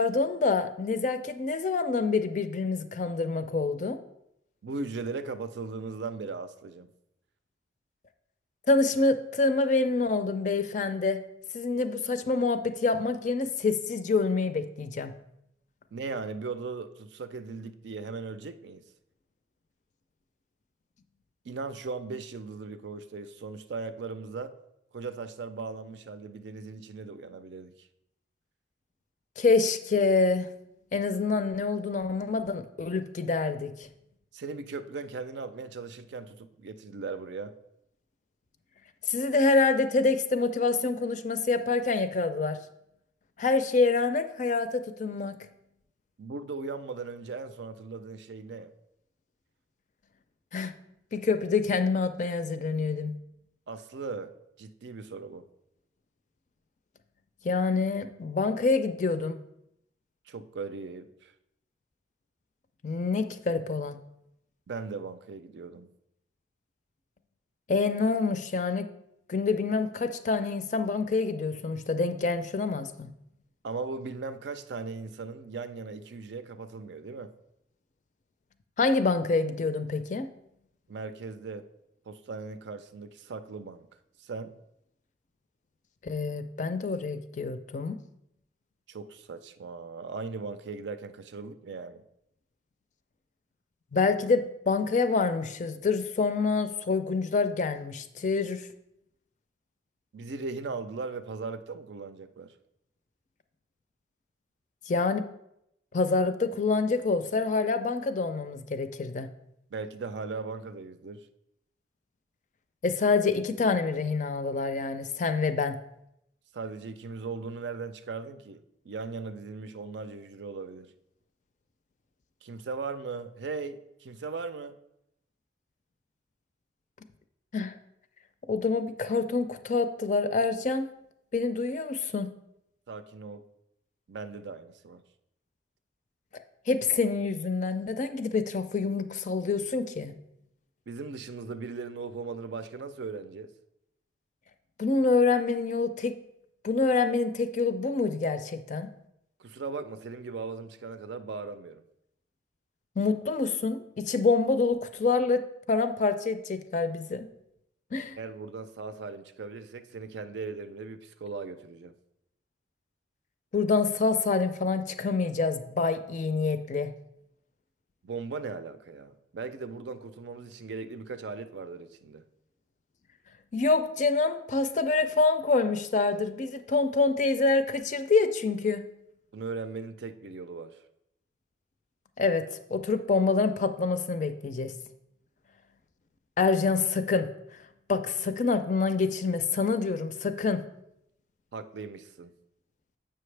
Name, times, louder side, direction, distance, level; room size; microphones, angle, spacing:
voice 1, 0.0-4.0 8.7-11.2 11.5-15.1 29.4-30.5 30.9-33.7 39.1-42.6 43.4-45.3 50.5-50.7 51.1-53.1 57.4-59.4 62.8-64.0 67.7-68.9 69.3-73.1 78.8-80.3 86.0-88.0 93.9-98.6 104.9-105.2 105.9-109.3 112.8-115.8 127.5-127.7 128.5-130.9 131.3-132.3 136.7-140.2 144.8-146.1 146.6-148.9 153.0-155.4 155.7-157.3 157.9-158.2 163.5-166.9 173.5-178.8 182.2-184.7 186.4-187.3 187.9-190.6, left 4 dB, 45° left, 0.4 m, -26 dB
voice 2, 4.6-6.9 15.9-18.8 21.4-24.5 24.9-27.9 34.3-37.5 46.2-48.7 53.7-54.3 54.6-55.5 60.3-61.3 64.7-65.9 73.6-77.3 80.9-81.7 82.1-83.9 84.2-84.5 88.9-92.0 100.1-102.5 109.7-111.3 116.5-120.9 122.4-124.7 132.9-133.5 134.1-135.0 140.9-143.5 149.4-151.8 158.2-161.9 168.0-172.2 179.3-180.8 191.5-192.3, right 4 dB, 75° right, 0.5 m, -38 dB
7.6 x 5.6 x 3.3 m
head